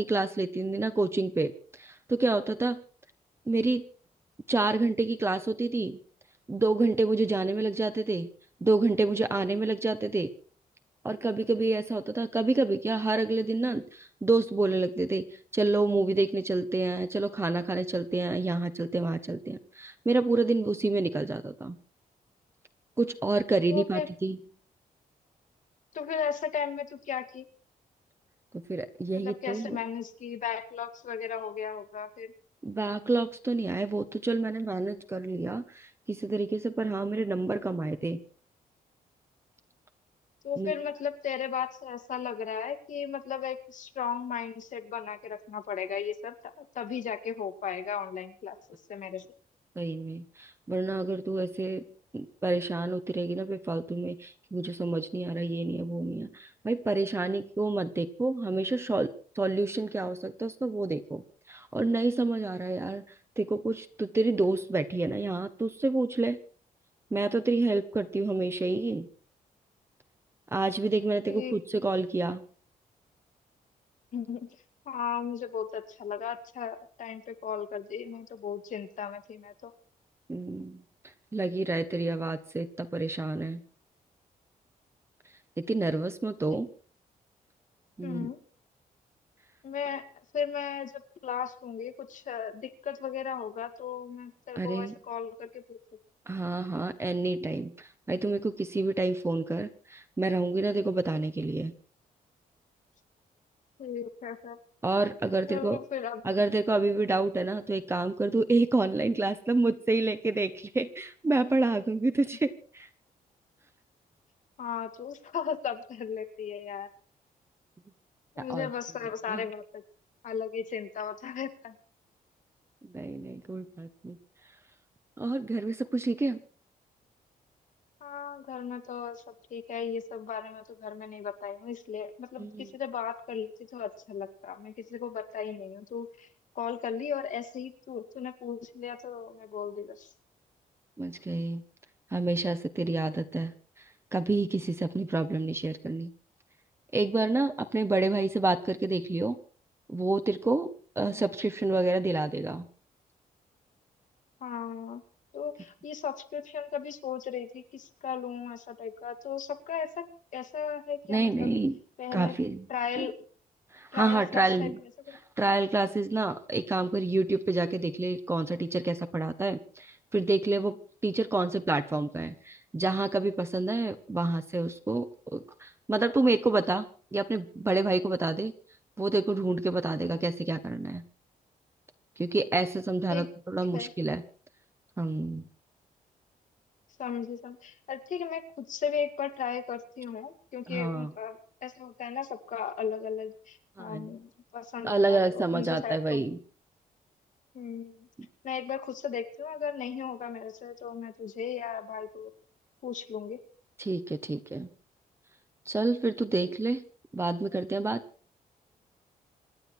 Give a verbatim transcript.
Class लेती थी ना कोचिंग पे, तो क्या होता था, मेरी चार घंटे की क्लास होती थी, दो घंटे मुझे जाने में लग जाते थे, दो घंटे मुझे आने में लग जाते थे। और कभी कभी ऐसा होता था, कभी कभी क्या हर अगले दिन ना दोस्त बोलने लगते थे चलो मूवी देखने चलते हैं, चलो खाना खाने चलते हैं, यहाँ चलते हैं, वहाँ चलते हैं। मेरा पूरा दिन उसी में निकल जाता था, कुछ और कर ही तो नहीं फिर पाती थी। तो फिर ऐसा टाइम में तू क्या की? तो फिर यही मतलब तो, कैसे मैनेज की? बैकलॉग्स वगैरह हो गया होगा फिर? बैकलॉग्स तो नहीं आए, वो तो चल मैंने मैनेज कर लिया किसी तरीके से, पर हाँ मेरे नंबर कम आए थे। तो फिर मतलब तेरे बात से ऐसा लग रहा है कि मतलब एक स्ट्रांग माइंडसेट बना के रखना पड़ेगा, ये सब त- तभी जाके हो पाएगा ऑनलाइन क्लासेस से मेरे से। सही में, वरना अगर तू ऐसे परेशान होती रहेगी ना बेफालतू में कि मुझे समझ नहीं आ रहा, ये नहीं है, वो नहीं है, भाई परेशानी को मत देखो, हमेशा सॉल्यूशन क्या हो सकता है उसका वो देखो। और नहीं समझ आ रहा है यार देखो कुछ, तो तेरी दोस्त बैठी है ना यहाँ, तो उससे पूछ ले, मैं तो तेरी हेल्प करती हूँ हमेशा ही। आज भी देख मैंने तेरे को खुद ठीक। से कॉल किया। हाँ, मुझे बहुत अच्छा लगा, अच्छा टाइम पे कॉल कर दी, मैं तो बहुत चिंता में थी मैं तो। हम्म, लग ही रहा है तेरी आवाज़ से इतना परेशान है, इतनी नर्वस मत हो। हम्म, हम्म। मैं फिर मैं जब क्लास लूंगी कुछ अ, दिक्कत वगैरह होगा तो मैं तेरे अरे को ऐसे कॉल करके पूछ सकती हाँ हाँ, एनी टाइम भाई, तू मेरे को किसी भी टाइम फ़ोन कर, मैं रहूँगी ना तेरे को बताने के लिए। हूँ। ठीक है फिर। और अगर तेरे को चलो फिर अब। अगर तेरे को अभी भी डाउट है ना, तो एक काम कर, तू एक ऑनलाइन क्लास ना मुझसे ही लेके देख ले, मैं पढ़ा दूंगी तुझे। हाँ, तू सब कर लेती है यार, मुझे और बस सारे सारे बात अलग ही चिंता होता रहता है। नहीं नहीं, कोई बात नहीं। और घर में सब कुछ ठीक है? हाँ, घर में तो सब ठीक है, ये सब बारे में तो घर में नहीं बताई हूँ, इसलिए मतलब हम्म, किसी से बात कर लेती तो अच्छा लगता, मैं किसी को बताई नहीं हूँ, तू कॉल कर ली और ऐसे ही तू तूने पूछ लिया तो मैं बोल दी बस। समझ गई, हमेशा से तेरी आदत है कभी किसी से अपनी प्रॉब्लम नहीं शेयर करनी। एक बार ना अपने बड़े भाई से बात करके देख लियो, वो तेरे को सब्सक्रिप्शन वगैरह दिला देगा। हाँ, तो ये सब्सक्रिप्शन का भी सोच रही थी किसका लूं, ऐसा टाइप का, तो सबका ऐसा ऐसा है क्या नहीं मतलब? नहीं, पहले काफ़ी। ट्रायल हाँ ट्रायल हाँ, क्लास ट्रायल टाइप ऐसा कुछ? ट्रायल क्लासेस ना, एक काम कर यूट्यूब पे जाके देख ले कौन सा टीचर कैसा पढ़ाता है, फिर देख ले वो टीचर कौन से प्लेटफॉर्म का है, जहाँ का भी पसंद है वहाँ से उसको, मतलब तू मेरे को बता या अपने बड़े भाई को बता दे, वो तेरे को ढूंढ के बता देगा कैसे क्या करना है, क्योंकि ऐसे समझाना तो थोड़ा ठीक है, मुश्किल है। हम समझी समझ। अरे ठीक है, मैं खुद से भी एक बार ट्राई करती हूँ, क्योंकि हाँ उनका ऐसा होता है ना, सबका अलग अलग हाँ, पसंद अलग होता है, अलग तो समझ उनके आता है साथ तो। भाई। हम्म, मैं एक बार खुद से देखती हूँ, अगर नहीं होगा मेरे से तो मैं तुझे या भाई को पूछ लूंगी। ठीक है ठीक है, चल फिर तू देख ले, बाद में करते हैं बात।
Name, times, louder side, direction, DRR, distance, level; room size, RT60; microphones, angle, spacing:
voice 1, 0.0-1.5 1.8-2.8 3.5-3.8 4.5-6.0 6.5-8.3 8.6-10.3 11.0-21.8 23.0-24.4 28.7-29.8 32.6-38.2 40.6-40.8 49.8-51.9 52.1-59.1 59.3-63.1 63.4-66.4 67.1-69.1 70.5-72.4 80.3-80.8 81.3-83.6 85.6-86.7 88.0-88.3 94.6-94.9 96.3-101.7 104.8-105.8 106.2-112.9 118.5-118.7 119.3-119.5 122.8-124.2 125.2-126.4 132.4-132.7 141.0-141.6 142.1-143.5 144.1-146.1 146.9-149.4 149.9-150.7 151.0-152.7 161.1-161.7 162.1-162.7 163.0-163.1 163.7-164.7 165.4-176.8 177.1-178.5 179.0-181.0 182.2-184.2 185.0-185.4 190.7-191.1 193.8-194.1 194.8-196.4 203.8-204.7 205.7-206.8 207.1-208.0, right 2 dB, 15° right, 10 dB, 1.3 m, -28 dB
voice 2, 23.7-24.1 25.9-27.5 29.2-32.3 40.4-48.6 48.9-49.2 71.3-71.6 74.1-74.5 74.9-79.7 86.5-86.6 88.0-88.4 89.6-90.1 90.3-95.8 103.8-104.6 105.5-106.2 114.6-116.9 118.4-119.8 120.2-121.8 128.0-129.2 129.5-136.3 136.6-140.1 151.0-151.2 154.4-155.0 155.3-160.0 160.3-161.6 162.0-162.3 162.7-163.1 163.9-164.7 165.1-165.2 180.0-180.2 183.1-183.3 183.7-183.9 187.0-196.2 197.5-198.1 198.4-202.3 202.8-203.4 206.4-206.5, left 7 dB, 60° left, 7 dB, 2.1 m, -36 dB
27.0 x 10.5 x 4.5 m, 0.42 s
wide cardioid pair, 155°, 15 cm